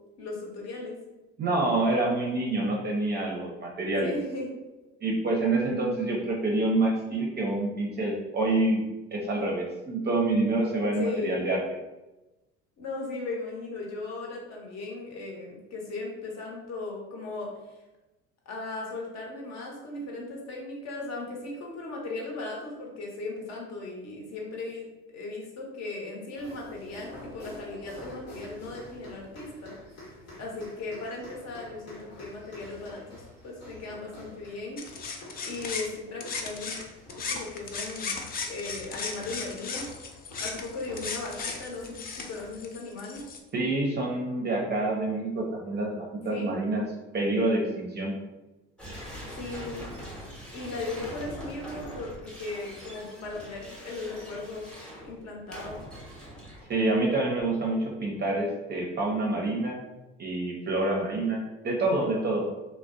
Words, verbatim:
los tutoriales. No, era muy niño, no tenía los materiales. Sí. Y pues en ese entonces yo prefería un Max Steel que un pincel. Hoy es al revés. Todo mi dinero se va en material Sí. de arte. No, sí, me imagino. Yo ahora también eh, que estoy empezando como a soltarme más con diferentes técnicas, aunque sí compro materiales baratos porque estoy empezando y siempre he visto que en sí el material, tipo la calidad del material no define al artista. Así que para empezar, yo siento que materiales baratos pues me quedan bastante bien y estoy practicando lo que son eh, animales marinos. Hace poco dibujé una vaquita, no sé si conoces esos animales. Sí, son de acá, de México, también las vaquitas Sí, marinas, peligro de extinción. sí. Y la dibujé por eso mismo, porque como para tener el recuerdo implantado. Sí, a mí también me gusta mucho pintar este, fauna marina y flora marina, de todo, de todo.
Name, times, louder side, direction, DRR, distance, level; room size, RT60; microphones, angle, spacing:
voice 1, 0.2-0.9 4.0-4.5 11.0-11.4 12.8-17.5 18.5-24.9 25.1-29.8 30.4-34.8 35.4-36.8 37.1-38.2 38.5-39.9 40.4-43.2 46.3-46.5 49.3-49.9 50.5-54.7 55.0-55.8, left 3 dB, 50° left, -1 dB, 0.8 m, -37 dB
voice 2, 1.4-4.1 5.0-8.8 9.1-11.6 43.5-46.8 47.1-48.1 56.7-59.8 60.2-62.5, right 2 dB, 30° right, -1 dB, 0.5 m, -27 dB
sound 1, 26.4-42.7, left 1 dB, 80° left, 1.0 m, -48 dB
sound 2, 34.8-36.8 37.1-43.4, left 4 dB, 30° left, 0.3 m, -36 dB
sound 3, 48.8-56.9, equal, 5° left, 0.7 m, -43 dB
2.5 x 2.0 x 2.4 m, 1.1 s
hypercardioid pair, 70°, 33 cm